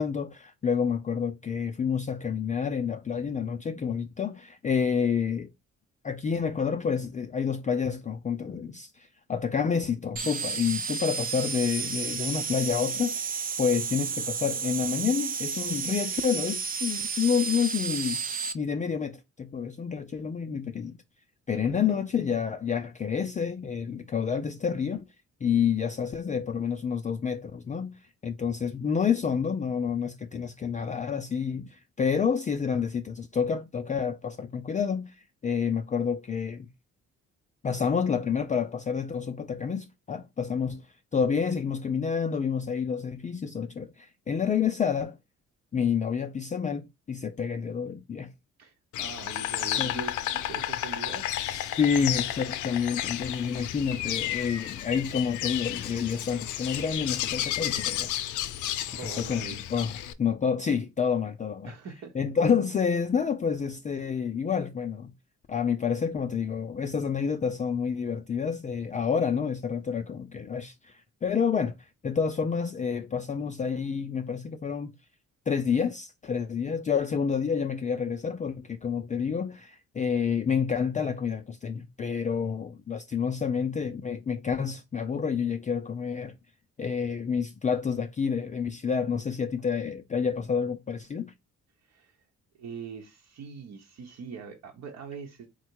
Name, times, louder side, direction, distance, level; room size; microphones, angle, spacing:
voice 1, 0.0-5.5 6.0-13.3 13.6-18.2 18.5-21.0 21.5-25.0 25.4-27.9 28.2-36.7 37.6-45.2 45.7-48.3 49.8-50.0 51.7-58.1 58.4-58.5 58.9-59.4 59.7-61.7 62.1-65.1 65.5-74.9 75.5-86.3 86.8-91.3, left 6 dB, 25° left, 0.4 m, -29 dB
sound 1, 10.2-18.5, right 5 dB, 30° right, 0.5 m, -32 dB
voice 2, 21.5-22.1 48.6-51.3 53.4-53.6 53.9-54.3 59.0-59.6 61.6-62.1 91.8-92.2 92.6-95.5, right 6 dB, 60° right, 0.9 m, -42 dB
Insect, 48.9-60.1, left 12 dB, 75° left, 0.5 m, -32 dB
3.9 x 2.2 x 4.5 m
cardioid pair, 90°, 30 cm